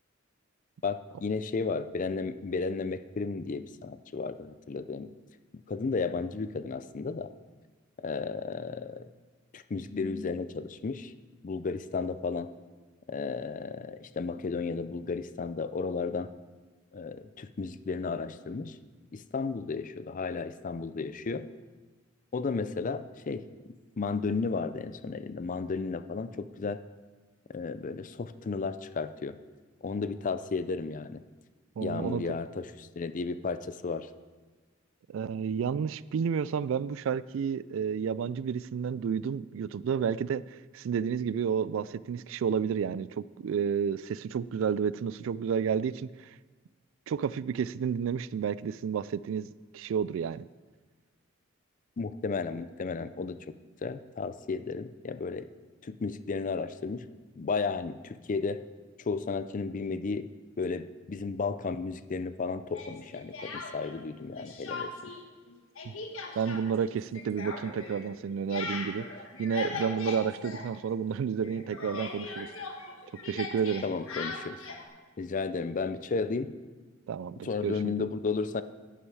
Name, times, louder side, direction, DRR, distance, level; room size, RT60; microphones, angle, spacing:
voice 1, 0.8-5.1 5.7-7.3 8.0-9.1 9.5-11.1 11.4-12.5 13.1-16.3 16.9-18.8 19.1-21.5 22.3-23.5 24.0-26.8 27.5-29.4 29.8-31.2 31.8-34.1 52.0-53.5 53.8-55.5 55.8-57.1 57.4-58.6 59.1-60.3 60.6-64.9 73.8-74.6 75.2-76.5 77.4-78.6, left 4 dB, 40° left, 13 dB, 0.4 m, -33 dB
voice 2, 31.8-32.2 35.1-46.3 47.1-49.5 49.7-50.5 65.8-65.9 66.4-69.1 69.4-72.5 73.3-73.9 77.1-77.9, right 7 dB, 70° right, 19 dB, 0.3 m, -31 dB
Speech, 62.7-64.0 64.3-65.2 65.5-71.2 71.4-74.9, left 4 dB, 85° left, 1.4 m, -39 dB
11.0 x 10.0 x 4.7 m, 1.4 s
head